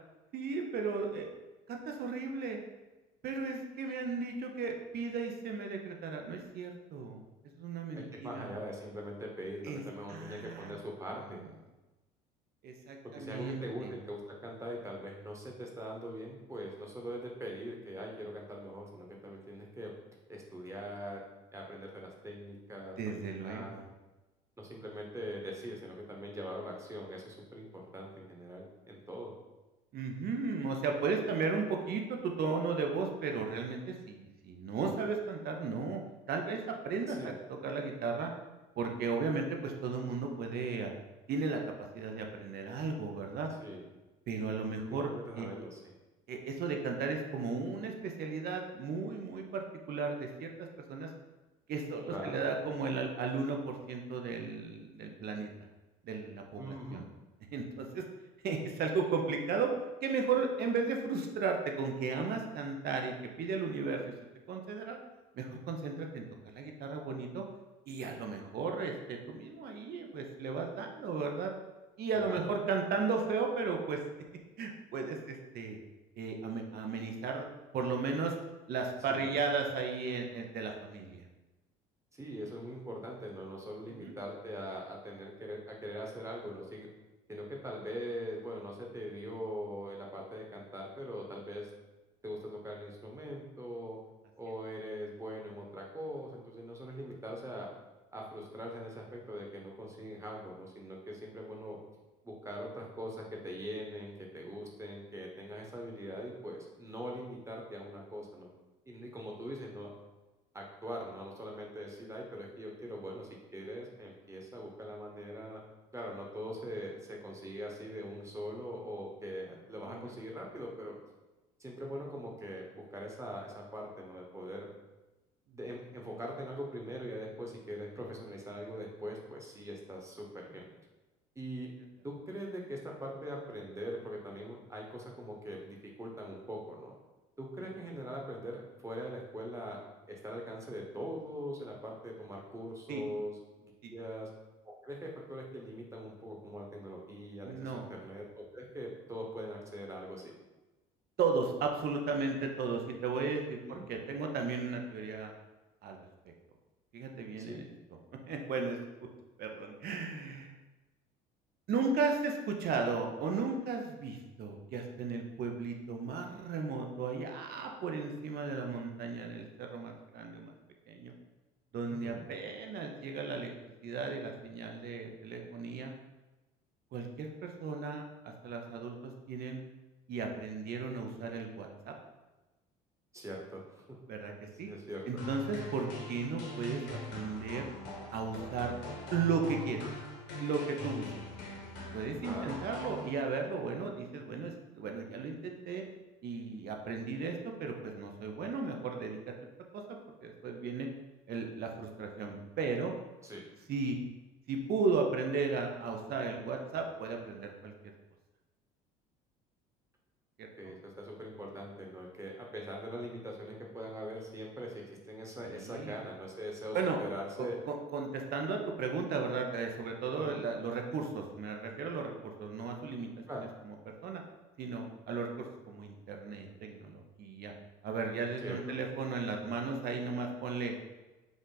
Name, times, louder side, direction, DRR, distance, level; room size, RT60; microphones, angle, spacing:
voice 1, 0.3-1.3 1.7-2.6 3.2-7.2 7.6-8.5 9.6-9.8 10.1-10.7 11.2-11.3 12.6-13.9 23.0-23.8 29.9-36.0 36.3-37.3 37.6-38.3 38.8-40.9 41.3-43.5 44.3-45.1 45.4-45.5 46.3-50.5 50.9-51.1 51.7-55.5 56.0-57.0 57.5-58.0 58.4-59.7 60.0-64.1 64.5-65.0 65.3-67.4 67.9-71.5 72.0-74.0 74.6-75.8 76.2-77.5 77.7-78.3 78.7-81.2 84.0-84.2 119.9-120.0 142.9-143.0 143.8-143.9 147.5-147.9 151.2-155.3 155.8-156.0 156.9-157.7 158.3-158.8 159.4-160.5 161.7-170.5 170.9-171.1 171.7-175.9 176.9-179.6 180.1-181.9 184.1-184.3 184.6-184.7 185.1-187.6 188.1-188.7 189.1-189.9 190.4-191.1 191.9-195.8 196.2-199.2 199.7-200.9 201.3-202.9 203.7-204.0 204.5-207.7 210.4-210.5 215.4-215.9 216.7-217.0 217.4-223.1 223.4-223.7 224.0-224.2 224.6-227.5 227.8-230.7, right 4 dB, 50° right, 3 dB, 0.7 m, -35 dB
voice 2, 8.0-11.4 13.0-19.9 20.3-21.2 21.5-23.1 23.4-23.8 24.6-29.3 37.1-37.4 43.6-43.9 44.9-45.9 52.1-52.4 56.6-57.1 72.1-72.5 79.1-79.3 82.1-86.9 87.3-91.7 92.2-94.0 94.4-97.7 98.1-101.8 102.2-108.5 108.8-109.9 110.5-115.6 115.9-121.0 121.6-124.7 125.5-130.6 131.3-131.7 132.0-136.9 137.4-139.8 140.1-144.3 144.6-150.3 153.6-153.8 157.4-157.6 171.9-172.2 183.1-184.0 184.7-185.0 192.2-192.5 203.2-203.4 210.6-217.6 220.2-220.4 223.3-223.5 228.4-228.8, equal, 15° right, 0 dB, 1.1 m, -42 dB
sound 1, 185.2-193.5, left 2 dB, 55° left, 1.3 m, -43 dB
5.0 x 2.5 x 3.9 m, 1.1 s
hypercardioid pair, 65°, 21 cm